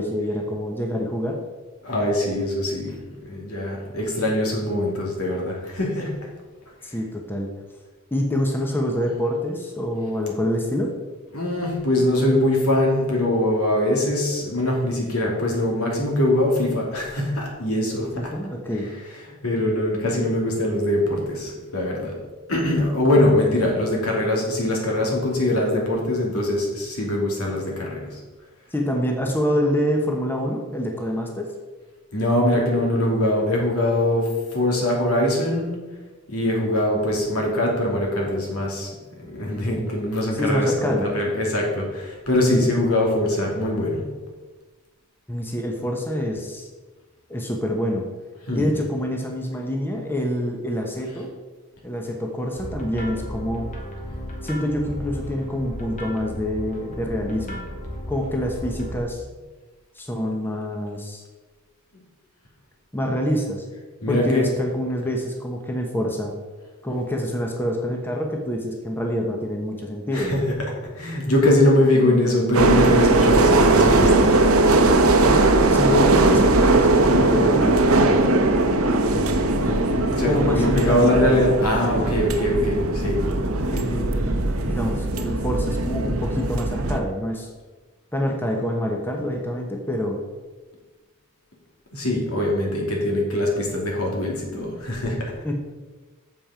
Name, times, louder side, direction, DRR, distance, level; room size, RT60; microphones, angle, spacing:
voice 1, 0.0-1.4 6.8-7.5 8.1-10.9 18.2-18.9 28.7-31.5 40.3-41.1 45.3-46.7 47.3-48.1 48.5-51.3 51.8-53.7 54.4-57.6 58.1-59.2 60.0-61.2 62.9-63.7 64.1-66.3 66.8-70.3 75.7-78.3 80.2-81.2 83.7-87.5 88.1-90.2 95.4-95.5, equal, 10° left, 1 dB, 1.0 m, -26 dB
voice 2, 1.8-2.9 3.2-6.1 11.3-18.3 18.7-22.2 22.5-28.2 32.1-35.7 36.3-38.9 39.2-44.1 48.5-48.8 64.0-64.5 70.1-74.3 77.4-77.5 79.1-83.2 91.9-95.3, left 1 dB, 70° left, -1 dB, 2.7 m, -22 dB
sound 1, 52.5-59.0, equal, 35° left, 1.9 m, -34 dB
sound 2, 71.9-76.9, right 5 dB, 35° right, 0.7 m, -30 dB
sound 3, 72.5-87.0, right 2 dB, 70° right, 0.9 m, -19 dB
8.6 x 7.3 x 5.0 m, 1.3 s
head